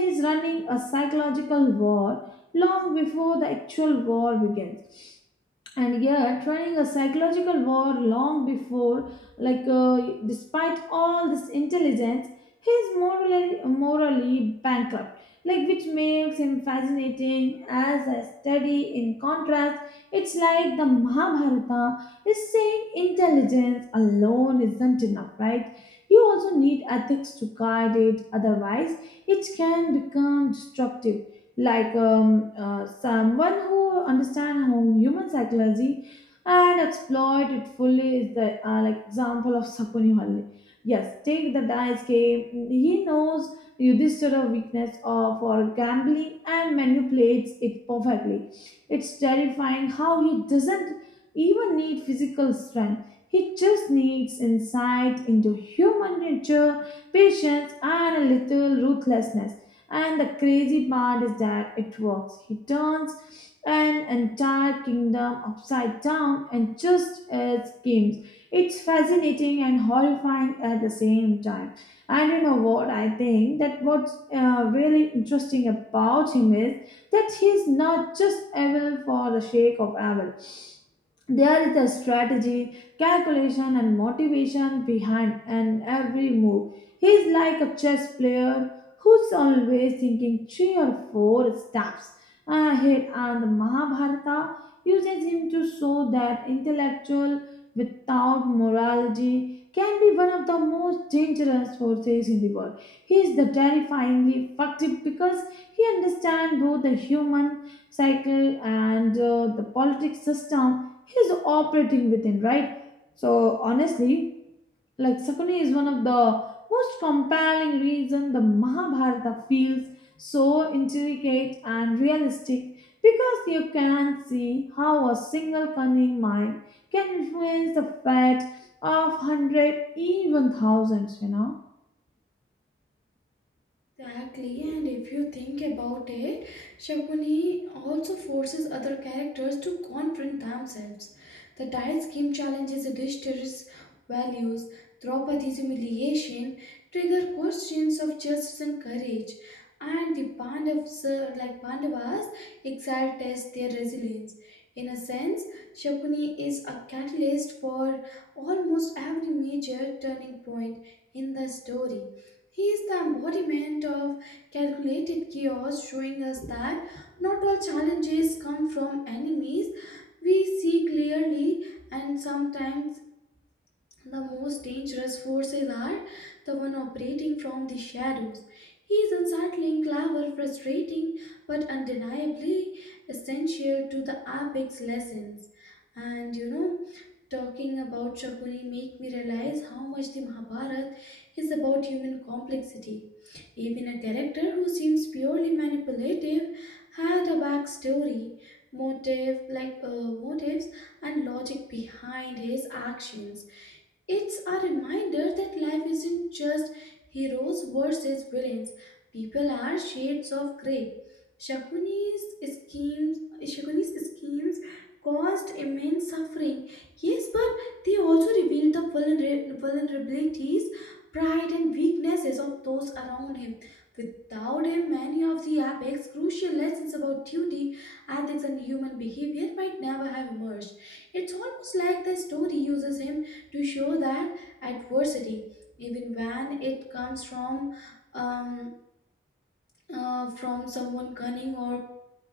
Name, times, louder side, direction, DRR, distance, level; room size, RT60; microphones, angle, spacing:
voice 1, 0.0-2.2 2.5-5.2 5.8-12.3 12.6-15.1 15.4-31.2 31.6-40.5 40.8-43.5 43.8-51.0 51.3-53.0 53.3-59.5 59.9-80.8 81.3-86.7 87.0-88.7 89.0-92.1 92.5-94.6 94.9-97.5 97.8-112.8 113.2-114.3 115.0-119.9 120.2-126.6 126.9-128.5 128.8-131.6, left 2 dB, 25° left, 3 dB, 0.3 m, -23 dB
voice 2, 134.0-162.1 162.6-172.9 174.0-187.0 187.3-193.0 193.3-203.8 204.1-210.9 211.4-212.2 212.7-213.9 214.2-224.0 224.3-235.4 235.8-238.7 239.9-241.8, left 1 dB, 65° left, -4 dB, 2.2 m, -30 dB
9.8 x 4.9 x 2.4 m, 0.88 s
head